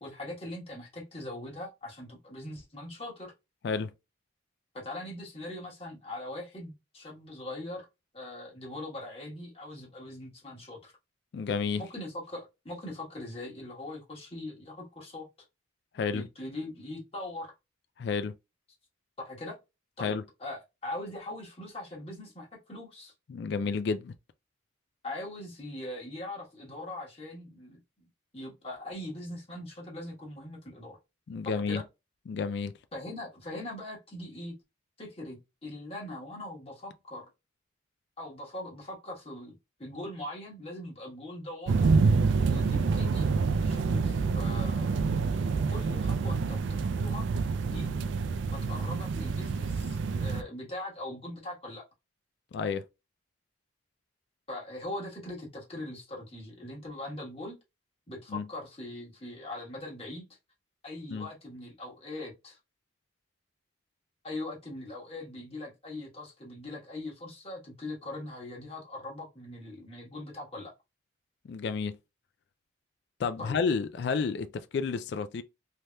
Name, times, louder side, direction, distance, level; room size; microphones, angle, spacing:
voice 1, 0.0-3.3 4.7-7.9 8.1-10.9 11.8-15.3 16.1-17.5 19.2-19.6 20.0-20.1 20.4-23.1 25.0-28.1 28.3-31.0 31.4-31.8 32.9-34.5 35.0-37.2 38.2-42.0 42.4-43.3 43.6-45.0 45.7-47.3 47.6-47.9 48.5-51.8 54.5-57.5 58.1-60.2 60.8-62.6 64.2-70.7 73.4-73.6, left 1 dB, 30° left, 1.3 m, -41 dB
voice 2, 11.3-11.8 15.9-16.2 18.0-18.3 20.0-20.2 23.3-24.1 31.3-31.8 32.3-32.7 42.6-42.8 52.5-52.8 58.3-58.5 61.1-61.3 71.4-72.0 73.2-75.4, left 5 dB, 60° left, 0.3 m, -31 dB
sound 1, 41.7-50.4, right 4 dB, 70° right, 0.3 m, -27 dB
3.3 x 2.7 x 2.2 m
head